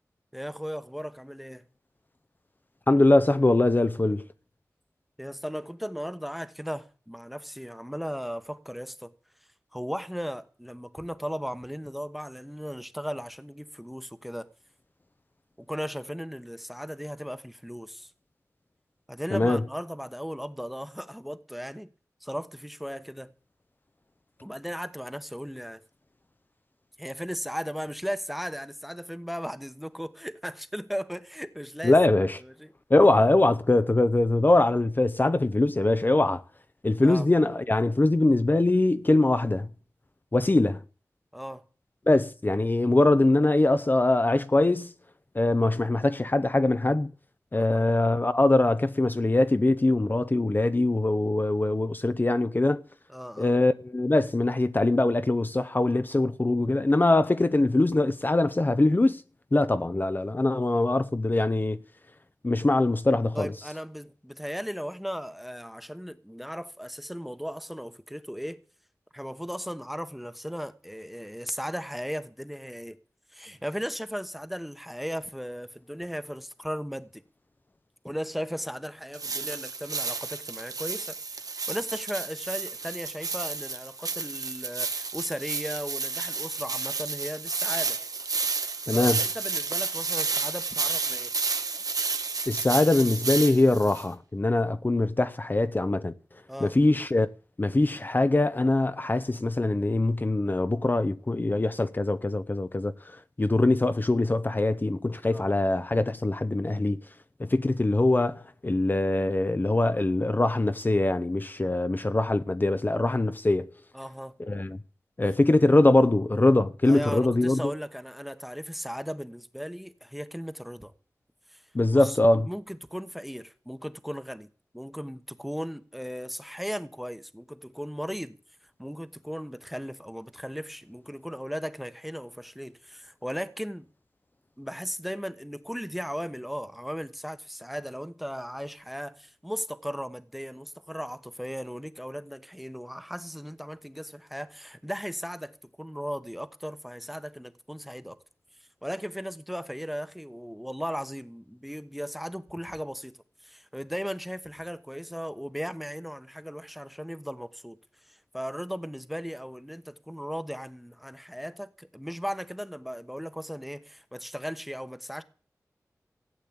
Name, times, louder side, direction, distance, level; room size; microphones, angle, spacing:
voice 1, 0.3-1.7 5.2-9.1 9.7-14.5 15.6-18.1 19.1-21.9 22.2-23.3 24.4-25.8 27.0-32.0 32.4-32.7 37.0-37.3 41.3-41.7 47.6-47.9 53.1-53.5 56.6-56.7 63.3-68.6 69.1-73.0 73.3-77.2 78.0-81.2 81.7-88.0 88.9-91.3 96.5-96.8 105.3-105.5 113.9-114.4 116.9-120.9 121.5-121.6 121.9-122.2 122.4-124.5 124.7-128.4 128.6-133.9 134.6-148.2 148.8-157.8 158.1-165.2, equal, ahead, 1.1 m, -36 dB
voice 2, 2.9-4.2 19.3-19.6 31.8-32.4 32.9-36.4 36.8-39.7 40.3-40.8 42.1-44.9 45.3-47.1 47.5-52.8 53.4-59.2 59.5-61.8 62.4-63.5 88.9-89.2 92.5-96.1 96.6-97.3 97.6-102.9 103.4-107.0 107.4-113.7 114.5-114.8 115.2-117.6 121.7-122.5, left 2 dB, 30° left, 0.7 m, -23 dB
sound 1, 79.1-94.0, right 4 dB, 75° right, 1.2 m, -31 dB
15.0 x 8.5 x 8.6 m
wide cardioid pair, 75°, 6 cm